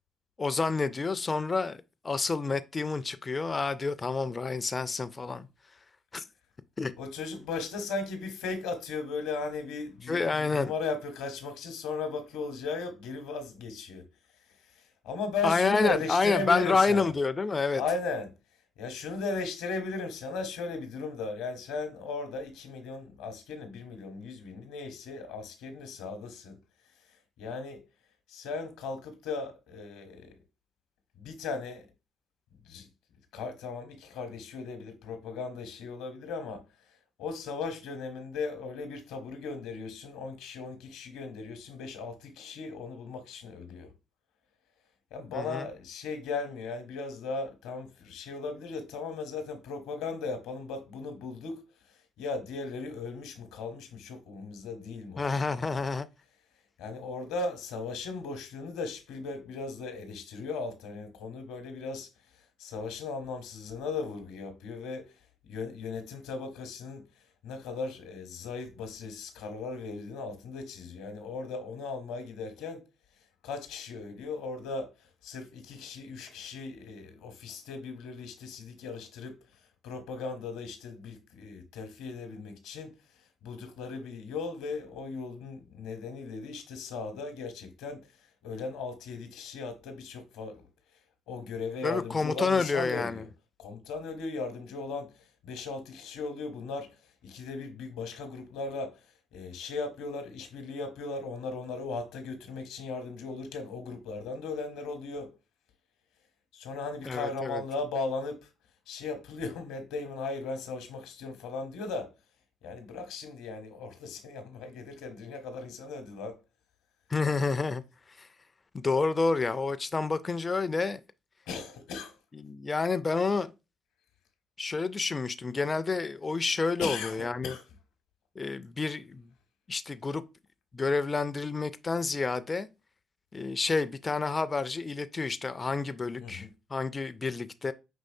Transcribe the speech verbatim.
Ozan ne diyor? Sonra asıl Matt Damon çıkıyor. Aa diyor, tamam Ryan sensin falan. O çocuk başta sanki bir fake atıyor böyle, hani bir Ve aynen. numara yapıyor kaçmak için, sonra bakıyor olacağı yok, geri vazgeçiyor. Ama ben Aynen şunu da aynen. Aynen ben eleştirebilirim Ryan'ım sana. diyor değil mi? Evet. Aynen. Ya şunu da eleştirebilirim sana. Şöyle bir durum da var. Yani sen orada iki milyon askerini, bir milyon yüz bin neyse askerini sahadasın. Yani sen kalkıp da e, bir tane kar, tamam iki kardeşi ölebilir, propaganda şey olabilir ama o savaş döneminde öyle bir taburu gönderiyorsun. on kişi on iki kişi gönderiyorsun. beş altı kişi onu bulmak için ölüyor. Yani Hı hı. bana şey gelmiyor, yani biraz daha tam şey olabilir ya, tamamen zaten propaganda yapalım, bak bunu bulduk ya, diğerleri ölmüş mü kalmış mı çok umurumuzda değil muhabbeti. Yani orada savaşın boşluğunu da Spielberg biraz da eleştiriyor alttan. Yani konu böyle biraz savaşın anlamsızlığına da vurgu yapıyor ve yönetim tabakasının ne kadar e, zayıf, basiretsiz kararlar verildiğini altında çiziyor. Yani orada onu almaya giderken kaç kişi ölüyor? Orada sırf iki kişi, üç kişi e, ofiste birbirleriyle işte sidik yarıştırıp propagandada işte bir e, terfi edebilmek için buldukları bir yol ve o yolun nedeniyle de işte sahada gerçekten ölen altı yedi kişi, hatta birçok o göreve Tabii yardımcı olan komutan ölüyor insan da yani. ölüyor. Komutan ölüyor, yardımcı olan beş altı kişi oluyor. Bunlar ikide bir, bir başka gruplarla e, şey yapıyorlar, işbirliği yapıyorlar. Onlar onları o hatta götürmek için yardımcı olurken o gruplardan da ölenler oluyor. Sonra hani bir Evet evet. kahramanlığa bağlanıp şey yapılıyor. Matt Damon hayır ben savaşmak istiyorum falan diyor da, yani bırak şimdi, yani orada seni yanmaya gelirken dünya kadar insan öldü lan. Doğru doğru ya. O açıdan bakınca öyle. Yani ben onu şöyle düşünmüştüm. Genelde o iş şöyle oluyor. Yani e, bir işte grup görevlendirilmekten ziyade e, şey bir tane haberci iletiyor işte hangi Hı hı. bölük, hangi birlikte.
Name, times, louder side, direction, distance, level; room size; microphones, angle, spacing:
voice 1, 0.4-5.5 6.1-6.2 6.8-6.9 10.1-10.7 15.4-17.8 45.3-45.6 55.2-56.1 91.8-93.2 107.1-107.6 117.1-117.8 118.2-118.3 118.7-121.0 122.4-123.5 124.6-127.6 128.4-129.3 129.7-130.2 130.7-132.7 133.3-137.7, left 4 dB, 35° left, 0.3 m, -29 dB
voice 2, 7.0-14.1 14.6-17.1 17.8-18.3 18.8-26.6 27.4-27.8 28.3-30.3 31.2-31.9 32.6-32.9 33.3-36.6 37.2-43.9 45.1-51.6 52.2-55.2 55.6-55.8 56.8-65.1 65.4-67.0 67.4-72.8 73.4-79.4 79.8-82.9 83.4-88.0 88.4-90.7 91.3-93.3 93.6-96.9 97.2-99.0 99.3-105.3 106.5-108.5 108.9-112.1 112.6-116.4 121.5-122.2 126.8-127.6 136.2-136.5, left 4 dB, 80° left, 0.9 m, -37 dB
5.3 x 3.1 x 2.6 m
supercardioid pair, 60°, 0 cm